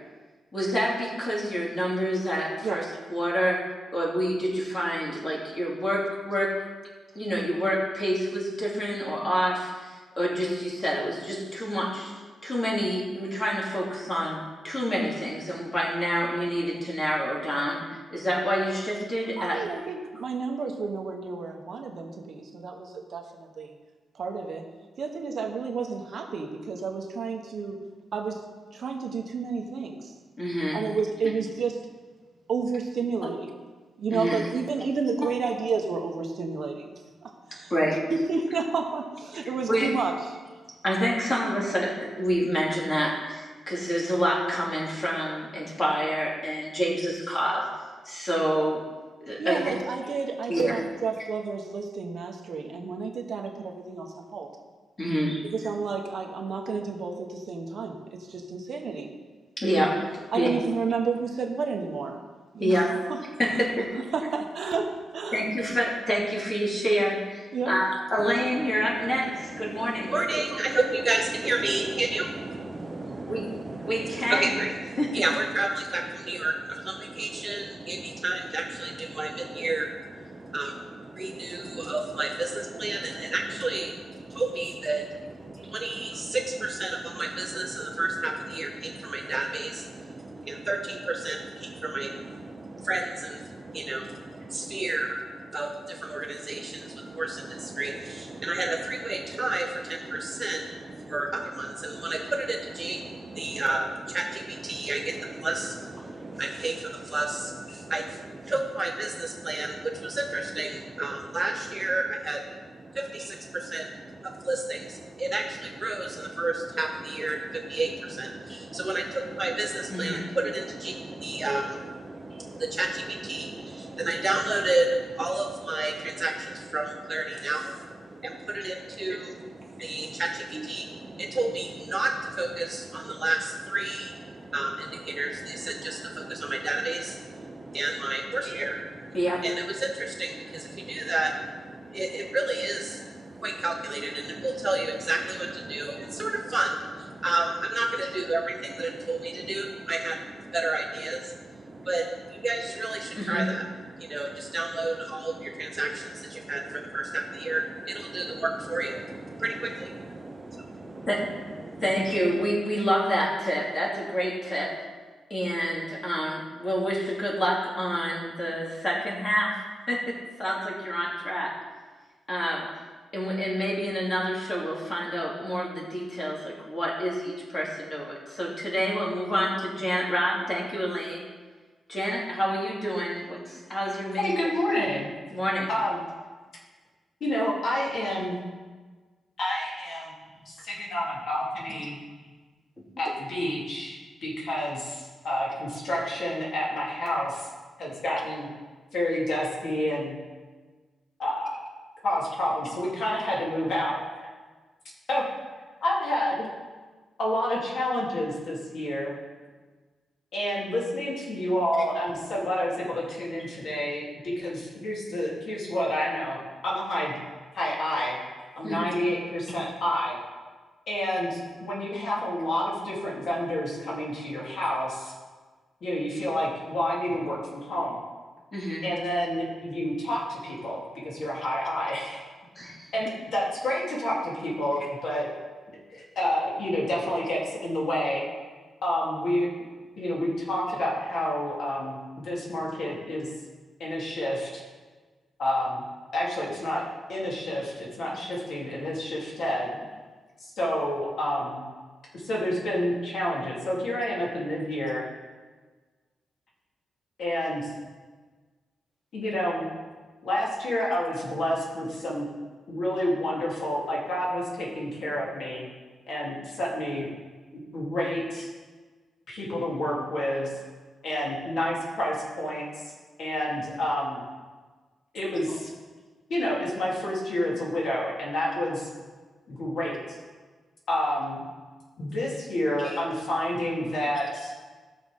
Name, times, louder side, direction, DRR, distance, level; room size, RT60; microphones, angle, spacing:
voice 1, 0.5-6.6 7.1-19.6 30.4-30.8 31.2-31.3 34.1-34.5 35.2-35.3 37.7-38.0 39.7-39.9 40.8-47.7 48.0-48.8 49.3-49.7 50.5-50.8 55.0-55.5 59.6-60.5 62.6-62.9 63.4-63.9 65.3-70.1 73.3-73.4 73.8-74.5 75.0-75.1 119.9-120.2 139.1-139.4 153.1-153.4 161.1-161.4 161.8-164.8 165.3-169.6 169.9-171.5 172.3-172.7 173.1-181.3 181.9-184.3 185.3-185.7 218.6-218.8 228.5-228.9 232.6-232.9 282.8-283.0, equal, 20° left, -3 dB, 2.7 m, -28 dB
voice 2, 19.4-23.7 24.2-24.6 25.0-27.8 28.1-28.4 28.7-30.1 30.7-31.8 32.5-33.5 34.0-37.7 38.1-40.1 49.4-54.5 55.5-59.1 60.3-62.2 62.5-63.2 64.1-65.5 67.5-67.7, right 5 dB, 55° right, 3 dB, 1.3 m, -31 dB
voice 3, 68.2-162.5, right 2 dB, 20° right, 2 dB, 0.8 m, -31 dB
voice 4, 184.2-185.1 185.7-186.0 187.2-188.4 189.4-190.2 190.4-192.0 193.0-197.5 197.8-198.5 198.9-200.2 201.2-201.5 202.0-204.3 205.1-205.2 205.8-206.5 207.2-209.2 210.3-217.2 217.5-218.2 218.5-220.2 220.9-225.1 225.8-228.0 228.8-232.2 232.9-235.3 235.9-238.3 238.8-239.5 240.0-243.3 243.8-244.6 245.4-245.8 246.1-246.8 247.1-249.7 250.4-251.6 252.2-255.0 257.2-257.7 259.1-259.7 260.2-262.3 262.7-265.6 266.1-267.1 267.7-268.5 269.3-270.5 271.0-272.9 273.2-274.2 275.1-275.7 276.3-278.9 279.5-280.0 280.9-281.4 282.0-284.5, left 1 dB, 60° left, -4 dB, 3.3 m, -29 dB
15.5 x 6.4 x 5.4 m, 1.4 s
wide cardioid pair, 175°, 0 cm